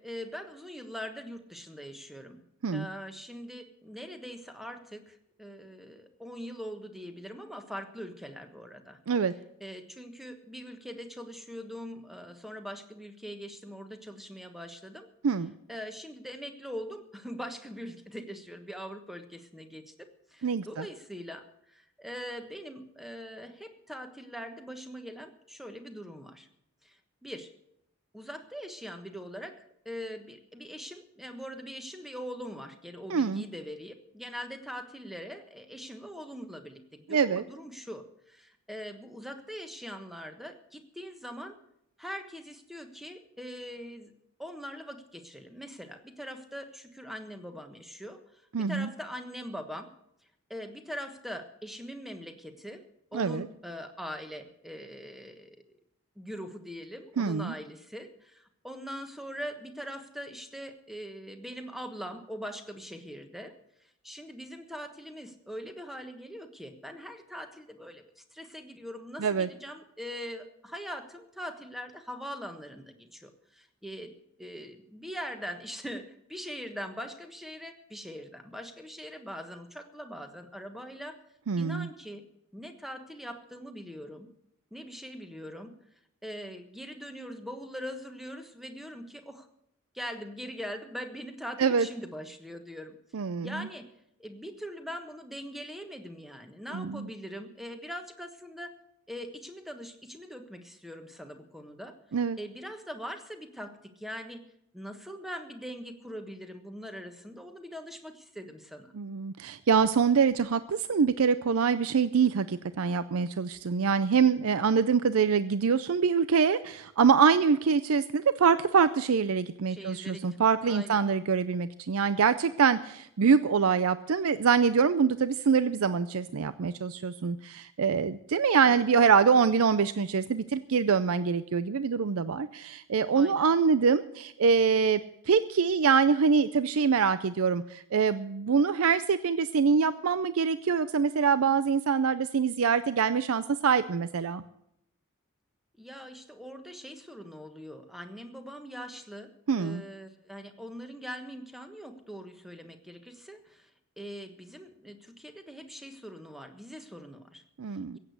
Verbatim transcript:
Eee, ben uzun yıllardır yurt dışında yaşıyorum. Hımm. Eee, şimdi neredeyse artık, eee, on yıl oldu diyebilirim ama farklı ülkeler bu arada. Evet. Eee, çünkü bir ülkede çalışıyordum, eee, sonra başka bir ülkeye geçtim, orada çalışmaya başladım. Hımm. Eee, şimdi de emekli oldum, başka bir ülkede yaşıyorum, bir Avrupa ülkesine geçtim. Ne güzel. Dolayısıyla, eee, benim, eee, hep tatillerde başıma gelen şöyle bir durum var. bir uzakta yaşayan biri olarak, eee, bir bir eşim, eee, bu arada bir eşim ve oğlum var. Gene o Hımm. bilgiyi de vereyim. Genelde tatillere, eee, eşim ve oğlumla birlikte gidiyorum ama Evet. durum şu: eee, bu uzakta yaşayanlarda gittiğin zaman herkes istiyor ki, eee, z onlarla vakit geçirelim. Mesela bir tarafta şükür annem babam yaşıyor, Hı bir hı. tarafta annem babam, eee, bir tarafta eşimin memleketi, Evet. onun, eee, aile, eee, güruhu diyelim, onun Hımm. ailesi. Ondan sonra bir tarafta, işte, eee, benim ablam, o başka bir şehirde. Şimdi bizim tatilimiz öyle bir hâle geliyor ki ben her tatilde böyle bir strese giriyorum. Nasıl Evet. geleceğim? Eee, hayatım tatillerde havaalanlarında geçiyor. Eee, eee, bir yerden, işte, bir şehirden başka bir şehre, bir şehirden başka bir şehre, bazen uçakla, bazen arabayla. Hımm. İnan ki ne tatil yaptığımı biliyorum, ne bir şey biliyorum. Eee, geri dönüyoruz, bavulları hazırlıyoruz ve diyorum ki, "Oh, geldim, geri geldim. Ben benim tatilim Evet. şimdi başlıyor." diyorum. Hımm. Yani, eee, bir türlü ben bunu dengeleyemedim yani. Ne Hımm. yapabilirim? Eee, birazcık aslında, eee, içimi danış içimi dökmek istiyorum sana bu konuda. Evet. Eee, biraz da varsa bir taktik, yani nasıl ben bir denge kurabilirim bunlar arasında, onu bir danışmak istedim sana. Hımm. Ya, son derece haklısın. Bir kere kolay bir şey değil hakikaten yapmaya çalıştığın. Yani hem, eee, anladığım kadarıyla gidiyorsun bir ülkeye ama aynı ülke içerisinde de farklı farklı şehirlere gitmeye Şehirlere çalışıyorsun, gittim. farklı Aynen. insanları görebilmek için. Yani gerçekten büyük olay yaptın ve zannediyorum bunu da tabii sınırlı bir zaman içerisinde yapmaya çalışıyorsun. Eee, değil mi? Yani, hani, bir herhâlde on gün, on beş gün içerisinde bitirip geri dönmen gerekiyor gibi bir durum da var. Eee, onu Aynen. anladım. Eee, peki, yani, hani, tabii şeyi merak ediyorum. Eee, bunu her seferinde senin yapman mı gerekiyor yoksa mesela bazı insanlar da seni ziyarete gelme şansına sahip mi mesela? Ya, işte, orada şey sorunu oluyor, annem babam yaşlı. Hımm. Eee, hani, onların gelme imkânı yok doğruyu söylemek gerekirse. Eee, bizim, eee, Türkiye'de de hep şey sorunu var, vize sorunu var. Hımm.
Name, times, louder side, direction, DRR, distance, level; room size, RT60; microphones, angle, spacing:
voice 1, 0.0-2.4 2.7-9.0 9.6-15.1 15.7-26.5 26.8-27.5 28.1-41.6 42.0-44.1 44.4-49.9 50.5-52.8 53.1-55.6 56.2-63.5 63.8-74.1 74.4-81.1 81.6-82.2 82.5-84.3 84.7-85.8 86.2-89.5 89.9-92.9 93.4-93.9 94.2-98.7 99.1-101.9 102.4-108.9 119.7-120.3 120.6-121.1 128.6-128.8 133.1-133.5 145.8-157.4 157.7-158.0, equal, ahead, 6 dB, 1.3 m, -42 dB
voice 2, 20.4-20.8 33.1-33.4 37.1-37.4 48.5-48.9 53.1-53.5 57.2-57.5 69.2-69.5 81.5-81.9 91.6-91.9 93.1-93.7 96.7-97.1 102.1-102.4 109.0-135.0 135.3-144.4 149.5-149.8 157.6-158.0, right 6 dB, 90° right, 14 dB, 0.5 m, -25 dB
16.0 x 8.3 x 8.0 m, 0.76 s
head